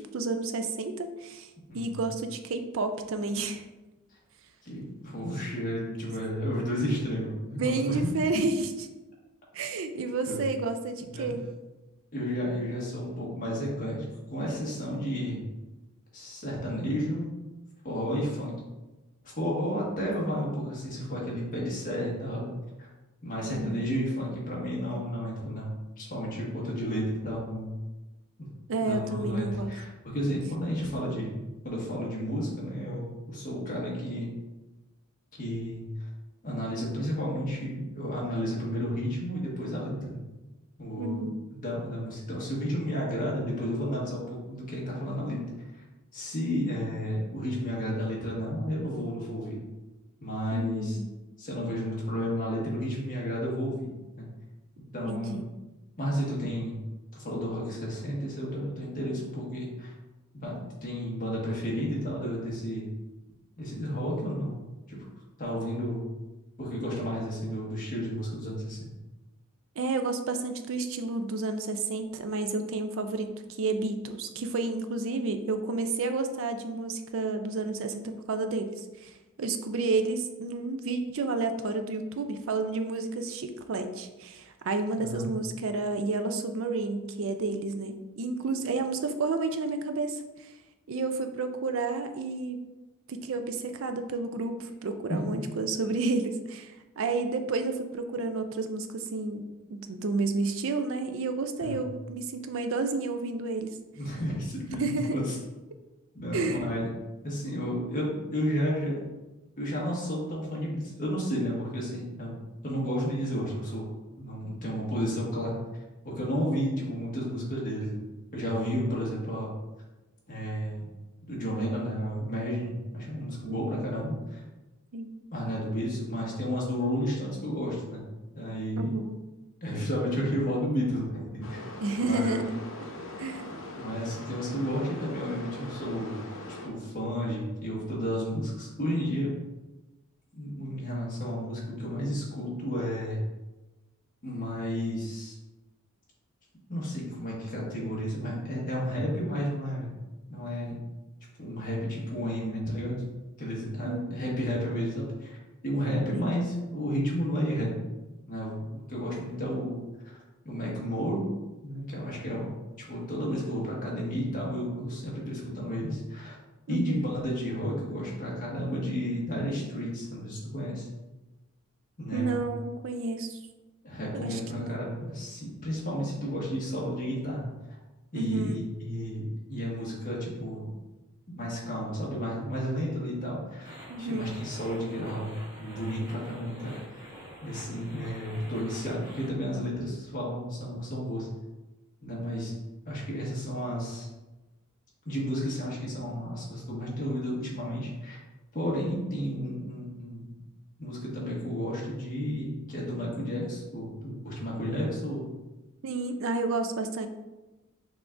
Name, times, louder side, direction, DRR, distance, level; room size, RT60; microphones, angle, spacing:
voice 1, 0.0-1.5 1.7-3.6 7.6-8.7 9.5-11.5 23.4-23.8 28.7-29.8 41.0-41.4 50.5-51.1 55.1-55.4 69.8-90.5 90.9-92.6 93.1-103.7 104.8-105.2 106.3-106.7 118.8-118.9 123.5-123.6 124.9-125.1 128.8-129.2 131.8-132.4 133.2-133.5 153.9-154.1 156.1-156.3 166.7-167.0 172.1-173.4 174.2-174.8 178.1-178.6 183.9-184.3 205.8-207.1, right 3 dB, 65° right, 8 dB, 0.5 m, -31 dB
voice 2, 1.7-2.0 4.6-8.0 10.3-10.4 11.1-11.3 12.1-14.0 14.3-15.4 16.1-17.3 17.8-18.5 19.2-22.5 22.8-22.9 23.2-27.7 28.8-34.3 35.4-35.8 36.4-40.2 40.8-45.4 46.1-49.6 50.2-51.0 51.4-54.3 54.9-55.4 56.0-56.8 57.1-59.9 60.4-62.9 63.6-64.5 64.9-65.0 65.4-66.0 66.6-68.8 85.0-85.3 95.1-95.2 101.6-101.8 103.9-105.4 106.1-106.9 107.2-109.0 109.6-112.3 112.6-113.9 114.2-115.6 116.0-118.0 118.3-119.5 120.3-120.8 121.2-124.4 125.3-128.0 128.3-128.9 129.6-131.6 132.1-132.4 133.7-136.2 136.6-139.3 140.4-143.2 144.2-145.4 146.7-149.9 150.3-150.7 151.4-153.0 153.4-157.7 158.3-159.8 160.0-161.2 161.6-162.5 162.8-166.3 166.7-170.9 172.0-172.4 173.8-177.5 178.1-179.2 179.5-180.7 181.3-183.7 184.0-185.3 185.6-187.1 187.4-191.3 192.0-192.5 192.8-194.1 195.0-198.2 198.5-200.4 200.8-205.3, equal, 40° left, -5 dB, 1.5 m, -32 dB
sound 1, 131.4-136.7, left 1 dB, 65° left, 0.8 m, -41 dB
Picking up multiple frequencies, 183.6-189.3, equal, 15° right, 1.2 m, -47 dB
5.9 x 3.5 x 2.5 m, 1.1 s
head